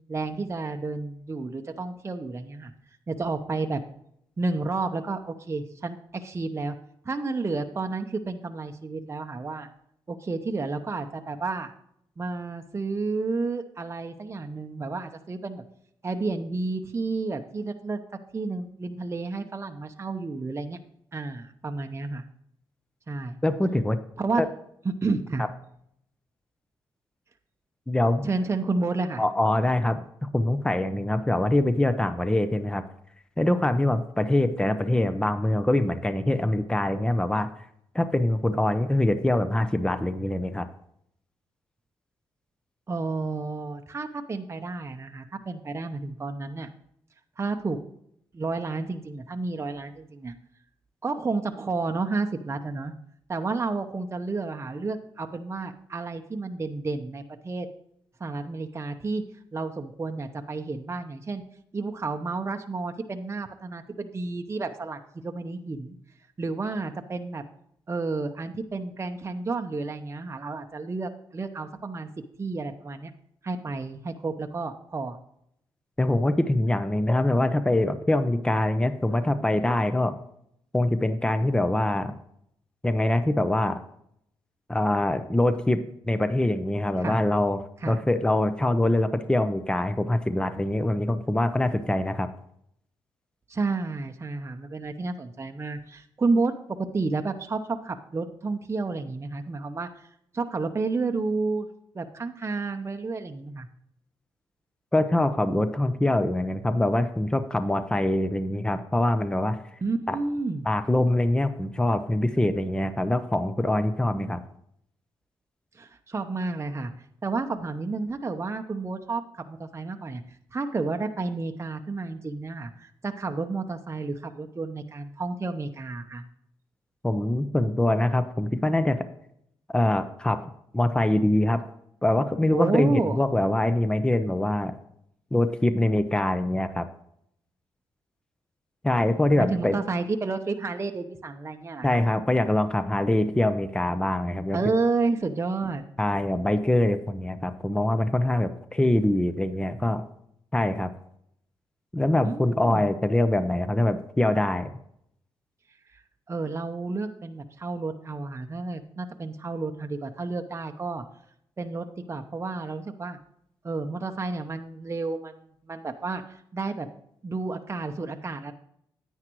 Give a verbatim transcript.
แรงที่จะเดินอยู่หรือจะต้องเที่ยวอยู่อะไรเงี้ยค่ะเดี๋ยวจะออกไปแบบหนึ่งรอบแล้วก็โอเคฉัน achieve แล้วถ้าเงินเหลือตอนนั้นคือเป็นกำไรชีวิตแล้วค่ะว่าโอเคที่เหลือเราก็อาจจะแบบว่ามาซื้ออะไรสักอย่างหนึ่งแบบว่าอาจจะซื้อเป็นแบบ Airbnb ที่แบบที่เลิศๆสักที่หนึ่งริมทะเลให้ฝรั่งมาเช่าอยู่หรืออะไรเงี้ยอ่าประมาณเนี้ยค่ะใช่แล้วพูดถึงว่าเพราะว่า ถ้า คค่ะรับเดี๋ยว เชิญเชิญคุณโบ๊ทเลยค่ะอ๋ออ๋อได้ครับผมสงสัยอย่างหนึ่งครับเผื่อว่าที่ไปเที่ยวต่างประเทศใช่ไหมครับและด้วยความที่ว่าประเทศแต่ละประเทศบางเมืองก็ไม่เหมือนกันอย่างเช่นอเมริกาอะไรเงี้ยแบบว่าถ้าเป็นคุณออยนี่ก็คือจะเที่ยวแบบห้าสิบรัฐอะไรอย่างนี้เลยไหมครับเออถ้าถ้าเป็นไปได้นะคะถ้าเป็นไปได้หมายถึงตอนนั้นเนี่ยถ้าถูกร้อยล้านจริงๆเนี่ยถ้ามีร้อยล้านจริงๆเนี่ยก็คงจะพอเนาะห้าสิบล้านอะเนาะแต่ว่าเราคงจะเลือกอะค่ะเลือกเอาเป็นว่าอะไรที่มันเด่นๆในประเทศสหรัฐอเมริกาที่เราสมควรอยากจะไปเห็นบ้างอย่างเช่นอีภูเขาเมาท์รัชมอร์ที่เป็นหน้าประธานาธิบดีที่แบบสลักหินลงไปในหินหรือว่าจะเป็นแบบ เอออันที่เป็นแกรนด์แคนยอนหรืออะไรเงี้ยค่ะเราอาจจะเลือกเลือกเอาสักประมาณสิบที่อะไรประมาณเนี้ยให้ไปให้ครบแล้วก็พอแต่ผมก็คิดถึงอย่างหนึ่งนะครับแต่ว่าถ้าไปแบบเที่ยวอเมริกาอะไรเงี้ยสมมติว่าถ้าไปได้ก็คงจะเป็นการที่แบบว่ายังไงนะที่แบบว่าอ่าโรดทริปในประเทศอย่างนี้ครับแบบค่ะว่าเราเราค่ะซื้อเราเช่ารถเลยแล้วก็เที่ยวอเมริกาให้ครบห้าสิบรัฐอะไรเงี้ยแบบนี้ก็ผมว่าก็น่าสนใจนะครับ ใช่ใช่ค่ะมันเป็นอะไรที่น่าสนใจมากคุณโบ๊ทปกติแล้วแบบชอบชอบขับรถท่องเที่ยวอะไรอย่างนี้ไหมคะคือหมายความว่าชอบขับรถไปเรื่อยๆดูแบบข้างทางไปเรื่อยๆอะไรอย่างนี้ไหมคะก็ชอบขับรถท่องเที่ยวอยู่เหมือนกันครับแบบว่าผมชอบขับมอเตอร์ไซค์อะไรอย่างนี้ครับเพราะว่ามันแบบว่าอืตากม ตากลมอะไรเงี้ยผมชอบเป็นพิเศษอะไรเงี้ยครับแล้วของคุณออยนี่ชอบไหมครับชอบมากเลยค่ะแต่ว่าสอบถามนิดนึงถ้าเกิดว่าคุณโบ๊ทชอบขับมอเตอร์ไซค์มากกว่าเนี่ยถ้าเกิดว่าได้ไปอเมริกาขึ้นมาจริงๆเนะคะจะขับรถมอเตอร์ไซค์หรือขับรถยนต์ในการท่องเที่ยวอเมริกาค่ะผมส่วนตัวนะครับผมคิดว่าน่าจะเอ่อขับมอเตอร์ไซค์อยู่ดีครับแบบว่าไม่รู้โอ้ว่าเคยเห็นพวกแบบว่าไอ้นี่ไหมที่เป็นแบบว่าโรดทริปในอเมริกาอย่างเงี้ยครับใช่พวกที่หมายถึงแบบไปมอเตอร์ไซค์ที่เป็นรถทริปฮาร์เลย์เดวิสันอะไรเงี้ยเหรอคะใช่ครับก็อยากลองขับฮาร์เลย์เที่ยวอเมริกาบ้างนะครับแบเอ้บยสุดยอดใช่แบบไบเกอร์อะไรพวกเนี้ยครับผมมองว่ามันค่อนข้างแบบเท่ดีอะไรเงี้ยก็ใช่ครับ แล้วแบบอืคุณออยม จะเลือกแบบไหนครับถ้าแบบเที่ยวได้เออเราเลือกเป็นแบบเช่ารถเอาอะค่ะน่าจะน่าจะเป็นเช่ารถเอาดีกว่าถ้าเลือกได้ก็เป็นรถดีกว่าเพราะว่าเรารู้สึกว่าเออมอเตอร์ไซค์เนี่ยมันเร็วมันมันแบบว่าได้แบบดูอากาศสูดอากาศ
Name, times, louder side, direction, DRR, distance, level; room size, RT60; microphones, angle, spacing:
voice 1, 0.1-2.7 3.1-3.8 4.4-6.7 7.0-9.7 10.1-11.7 12.2-15.6 16.0-18.0 18.3-20.8 21.1-22.2 23.1-23.4 24.2-24.5 24.8-25.4 28.2-29.2 42.9-46.7 47.4-47.8 48.3-50.3 51.0-52.9 53.3-57.7 58.2-59.2 59.5-61.4 61.7-66.0 66.4-67.4 67.9-72.1 72.4-73.1 73.4-75.2 87.0-87.2 87.8-88.0 93.5-99.9 100.3-101.7 101.9-103.7 109.8-110.7 115.7-116.9 117.2-120.2 120.5-126.2 132.5-133.2 139.4-142.0 144.5-145.8 152.2-152.8 156.3-161.0 161.6-163.2 163.6-166.9 167.2-168.5, right 3 dB, 30° right, 5 dB, 0.8 m, -31 dB
voice 2, 23.4-24.0 24.4-24.5 25.4-25.5 27.9-28.3 29.2-32.8 33.4-37.5 37.9-40.7 76.0-80.2 80.7-82.1 82.8-83.8 84.7-85.8 86.0-92.3 104.9-109.6 110.1-110.2 110.6-114.4 127.0-129.1 129.7-130.4 130.7-131.6 132.0-134.7 135.3-136.9 138.8-139.8 141.8-144.6 146.0-150.0 150.5-150.9 151.9-154.7, left 1 dB, 10° left, 10 dB, 0.7 m, -24 dB
9.7 x 9.0 x 3.1 m, 0.72 s
cardioid pair, 70°, 9 cm